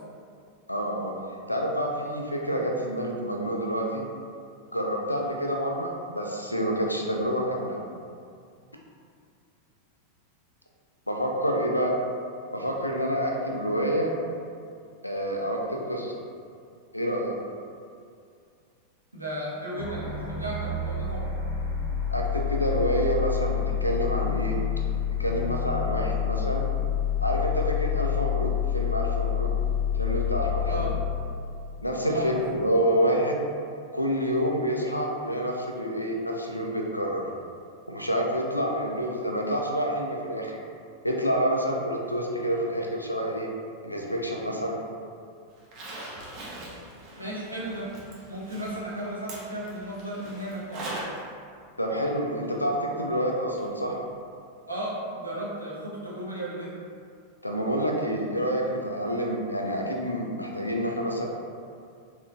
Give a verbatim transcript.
آه، آه. أنت عارف بقى في فكرة جت في دماغي موجودة دلوقتي، جربتها قبل كده مرة بس ما كانتش تجربة كاملة. بفكر إيه بقى؟ بفكر إن أنا أكتب رواية، آه، أو أكتب قصة. إيه رأيك؟ ده حلو جدا، انا بشجعك على الموضوع ده طبعا. أكتب كده رواية مثلا بتتكلم عن إيه؟ بتتكلم مثلا عن واحد مثلا، عارف أنت فكرة ألف مبروك، فيلم ألف مبروك، الفيلم بتاع أحمد حلمي. اه نفس اه الفكرة، اللي هو واحد كل يوم بيصحى يلاقي نفسه بي ايه نفس اليوم بيتكرر، ومش عارف يطلع من اللغز ده، ما يطلعش بقى حلم في الآخر، يطلع بقى مثلا بلوت تويست كده في الآخر شبه ايه، انسبكشن مثلا. ماشي، حلو ده. ممكن مثلا احاول اساعدك فيها في الموضوع ده من هنا. طب حلو، انت بتعرف تكتب روايات اصلا صح؟ اه جربت، خدت التجربه دي قبل كده. طب ما بقول لك ايه، ايه رأيك نتعلم، يعني اكيد محتاجين ان احنا مثلا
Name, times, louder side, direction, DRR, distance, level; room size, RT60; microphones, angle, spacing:
voice 1, 0.7-1.1 1.5-4.0 4.7-7.8 11.1-12.0 12.5-14.1 15.0-16.2 16.9-17.4 22.1-24.6 25.2-26.7 27.2-29.5 30.0-30.9 31.8-33.5 33.9-37.2 37.9-40.6 41.0-43.5 43.8-44.8 51.8-54.0 57.4-61.2, equal, 85° left, 0 dB, 0.4 m, -28 dB
voice 2, 19.1-21.3 30.6-30.9 32.0-32.4 47.2-47.9 48.3-50.9 54.7-56.7, right 1 dB, 85° right, -6 dB, 0.6 m, -34 dB
sound 1, 19.8-32.5, left 8 dB, 10° right, 1.2 m, -28 dB
Zipper (clothing), 45.6-51.2 51.6-51.7 53.6-53.7 54.1-54.2, right 1 dB, 40° right, 0.7 m, -41 dB
3.5 x 2.4 x 2.3 m, 2.3 s
figure-of-eight pair, 90°, 0 cm